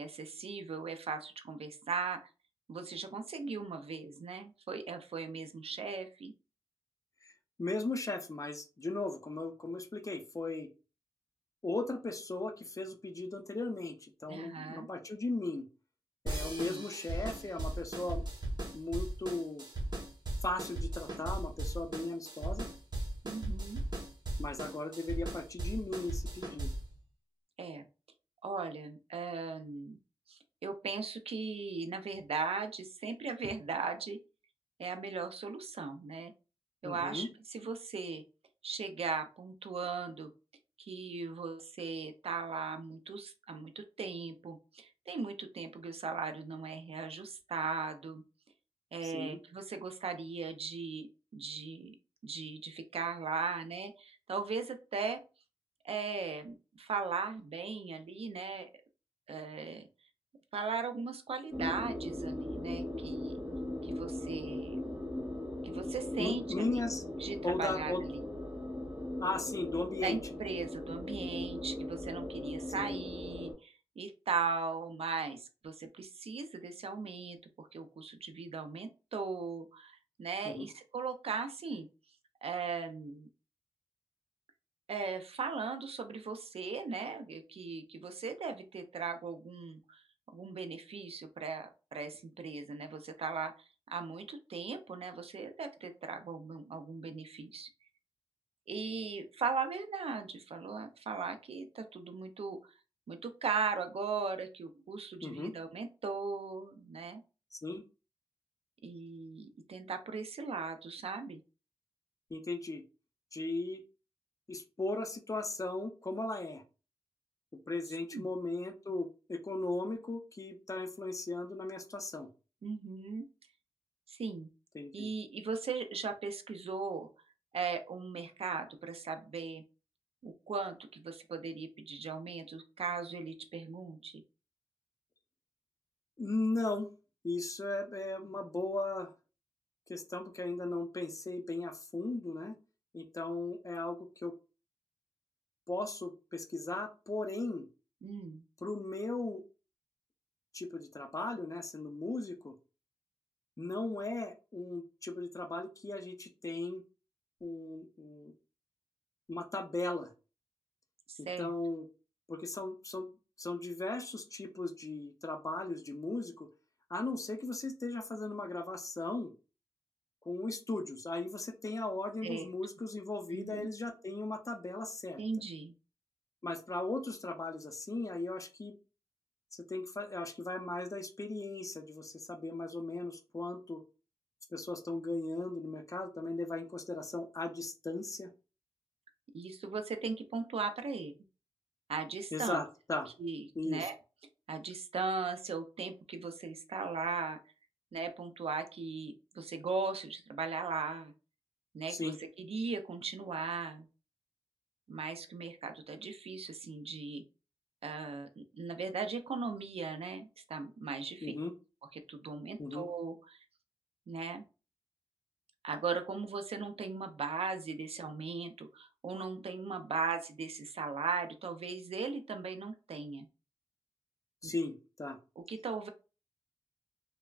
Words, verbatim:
É acessível, é fácil de conversar. Você já conseguiu uma vez, né? Foi eh, foi o mesmo chefe? Mesmo chefe, mas de novo, como eu como eu expliquei, foi outra pessoa que fez o pedido anteriormente, então não Aham. partiu de mim. É o mesmo chefe, é uma pessoa muito fácil de tratar, uma pessoa bem amistosa, Uhum. mas agora deveria partir de mim esse pedido. É. Olha, hã, eu penso que, na verdade, sempre a verdade é a melhor solução, né. Eu acho Uhum, que se você chegar pontuando que você está lá há muitos há muito tempo, tem muito tempo que o salário não é reajustado, eh, sim, que você gostaria de de de de ficar lá, né, talvez até, eh, falar bem ali, né, eh, falar algumas qualidades ali, né, que que você que você mi sente ali minhas de ou da trabalhar ou ali. ah, sim, do Da ambiente. empresa, do ambiente, que você não queria Sim, sair e tal, mas que você precisa desse aumento, porque o custo de vida aumentou, né, e uhum, se colocar assim, eh eh, falando sobre você, né, e que que você deve ter trago algum algum benefício para pra essa empresa, né, você está lá há muito tempo, né, você deve ter trago algum algum benefício. E falar a verdade, falou falar que está tudo muito muito caro agora, que o custo de uhum, vida aumentou, né, sim, e e tentar por esse lado, sabe. entendi. De expor a situação como ela é, o presente Sim. momento econômico que está influenciando na minha situação. Uhum. Sim. Entendi. E e você já pesquisou, eh, um mercado para saber o quanto que você poderia pedir de aumento, caso ele te pergunte? Não, isso é é uma boa questão, porque ainda não pensei bem a fundo, né, então é algo que eu posso pesquisar, porém, Hum. para o meu tipo de trabalho, né, sendo músico, não é um tipo de trabalho que a gente tem um um uma tabela. Certo. Então, porque são são são diversos tipos de trabalhos de músico, a não ser que você esteja fazendo uma gravação com estúdios, aí você tem a ordem dos Certo. músicos envolvida, Uhum. eles já têm uma tabela certa. Entendi. Mas para outros trabalhos assim, aí eu acho que você tem que fa eu acho que vai mais da experiência, de você saber mais ou menos quanto as pessoas estão ganhando no mercado, também levar em consideração a distância. Isso você tem que pontuar para ele. A Exato, distância, tá. que, Isso. né, a distância, o tempo que você está lá, né, pontuar que você gosta de trabalhar lá, né, que você Sim. queria continuar, mas que o mercado está difícil, assim, de, hã, na verdade a economia, né, está mais difícil, Uhum, porque tudo uhum. aumentou, né. Agora como você não tem uma base desse aumento, ou não tem uma base desse salário, talvez ele também não tenha. Sim, tá. O que talvez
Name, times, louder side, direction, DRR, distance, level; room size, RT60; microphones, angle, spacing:
voice 1, 0.0-2.2 2.7-6.3 14.3-14.9 16.6-16.8 23.2-23.8 27.6-27.8 28.4-30.0 30.3-34.2 34.8-36.3 36.8-38.2 38.6-40.3 40.8-48.2 48.9-52.0 52.2-55.2 55.8-58.7 59.3-59.9 60.5-63.3 63.8-64.8 65.6-66.8 67.2-68.2 70.0-81.9 82.4-83.3 84.9-90.0 90.3-93.5 93.9-97.7 98.7-102.6 103.1-107.2 108.8-111.4 118.1-118.3 122.6-123.3 124.1-124.5 124.9-127.1 127.5-129.6 130.2-134.2 148.0-148.4 161.1-161.5 172.2-172.5 173.3-173.7 175.2-175.7 189.3-191.1 191.9-192.6 193.2-193.9 194.5-197.4 197.9-201.1 201.7-203.9 204.9-207.2 207.8-211.3 211.9-213.4 214.1-214.4 215.6-223.3 224.4-224.6 225.4-225.9, right 5 dB, 80° right, 7 dB, 0.4 m, -38 dB
voice 2, 7.6-10.7 11.6-15.7 16.2-18.2 18.7-19.7 20.4-22.7 24.4-26.7 36.8-37.3 49.0-49.4 66.2-67.0 67.4-68.0 69.2-70.2 72.7-73.0 80.4-80.7 105.2-105.5 107.5-107.8 112.3-112.8 113.3-113.8 114.5-116.6 117.5-122.3 124.7-125.1 136.2-136.9 137.2-139.1 139.9-142.5 142.9-144.3 145.7-147.7 148.6-149.4 150.5-152.5 153.6-156.8 157.4-158.3 159.3-160.1 161.2-161.9 162.3-163.1 163.4-166.5 166.9-169.3 170.3-175.2 176.4-178.8 179.5-183.8 184.5-188.3 192.3-193.1 193.6-193.9 201.9-202.2 211.2-211.5 212.6-212.9 224.4-225.2, left 2 dB, 35° left, 5 dB, 0.5 m, -37 dB
sound 1, 16.3-26.9, right 1 dB, 45° right, 0.9 m, -37 dB
sound 2, 61.5-73.5, left 1 dB, 20° right, 1.5 m, -39 dB
3.2 x 2.0 x 2.3 m, 0.32 s
wide cardioid pair, 80°, 10 cm